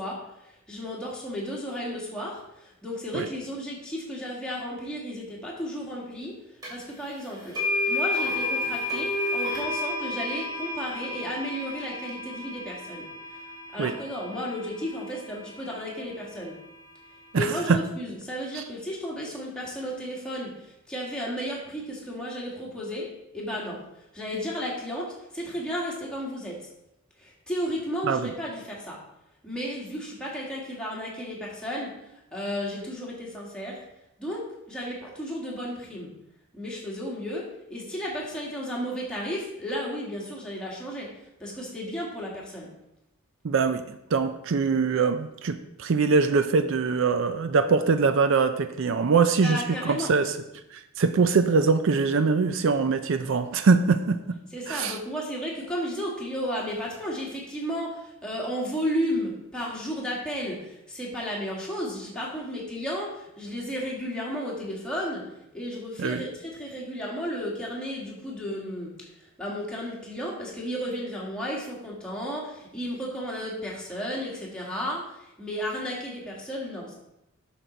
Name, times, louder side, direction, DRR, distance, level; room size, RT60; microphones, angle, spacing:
voice 1, 0.0-6.4 6.7-7.6 7.9-13.1 13.7-16.6 17.3-23.8 24.1-26.6 27.2-29.0 29.4-32.0 32.3-33.8 34.2-36.1 36.5-41.1 41.4-42.7 49.4-50.1 54.5-68.9 69.2-76.9, equal, 5° left, -5 dB, 1.9 m, -33 dB
sound 1, 6.6-6.7 7.5-15.6, left 2 dB, 20° right, 2.9 m, -31 dB
voice 2, 17.3-17.8 18.5-18.6 28.0-28.3 43.4-43.8 44.1-50.4 50.7-54.4 54.7-55.0 66.0-66.2, right 4 dB, 65° right, 9 dB, 0.5 m, -23 dB
7.7 x 6.0 x 4.0 m, 0.86 s
head